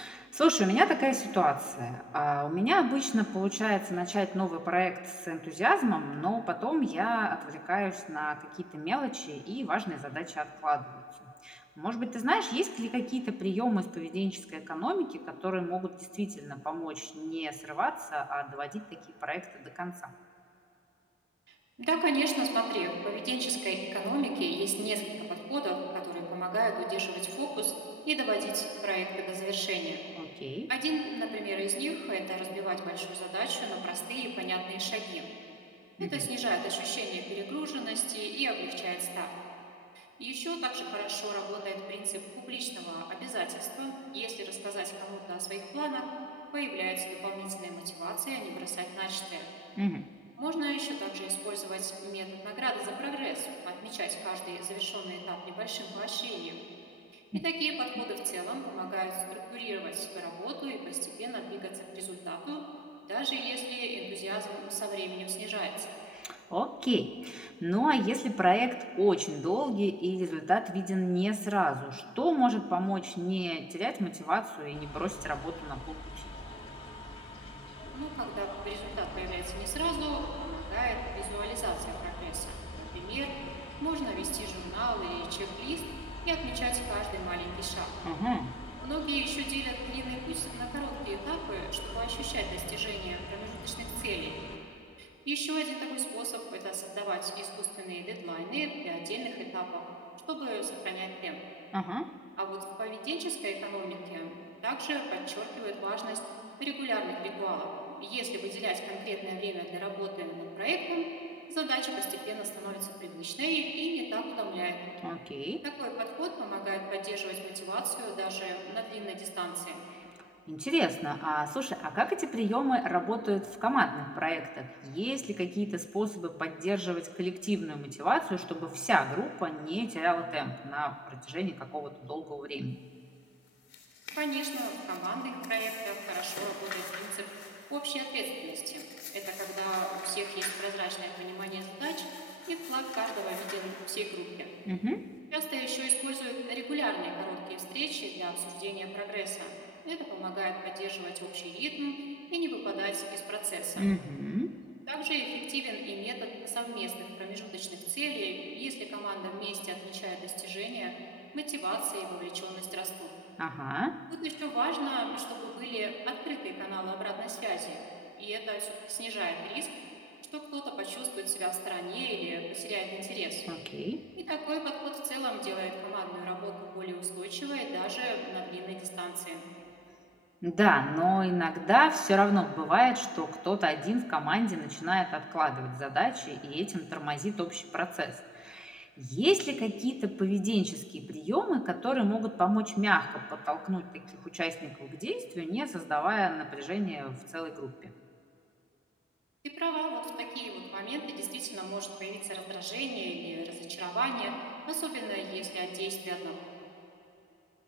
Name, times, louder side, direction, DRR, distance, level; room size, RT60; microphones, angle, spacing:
voice 1, 0.0-11.0 11.4-20.1 30.2-30.7 36.0-36.2 49.8-50.1 57.3-57.4 66.2-76.3 88.0-88.5 101.7-102.1 115.0-115.6 120.5-132.8 144.7-145.1 153.8-154.6 163.4-164.0 173.5-174.1 180.4-197.9, equal, 5° right, 9 dB, 0.7 m, -31 dB
voice 2, 21.5-27.7 28.1-30.0 30.7-35.2 36.0-39.3 39.9-46.1 46.5-49.5 50.4-56.6 57.1-62.6 63.1-65.9 77.9-82.5 82.8-83.3 83.8-85.8 86.2-87.9 88.8-94.3 95.0-99.8 100.3-101.4 102.4-106.2 106.6-111.1 111.5-114.8 115.6-119.8 134.2-137.3 137.7-138.9 139.1-142.1 142.5-144.5 145.3-149.5 149.8-153.9 154.9-160.9 161.3-163.1 164.1-167.9 168.2-169.7 170.3-173.4 174.2-179.5 199.4-204.3 204.7-206.3, right 3 dB, 70° right, 1 dB, 2.9 m, -35 dB
sound 1, 74.7-94.6, left 1 dB, 30° left, 2.1 m, -43 dB
scroll papper, 133.4-144.3, left 4 dB, 85° left, 3.4 m, -46 dB
26.5 x 23.5 x 7.4 m, 2.7 s
head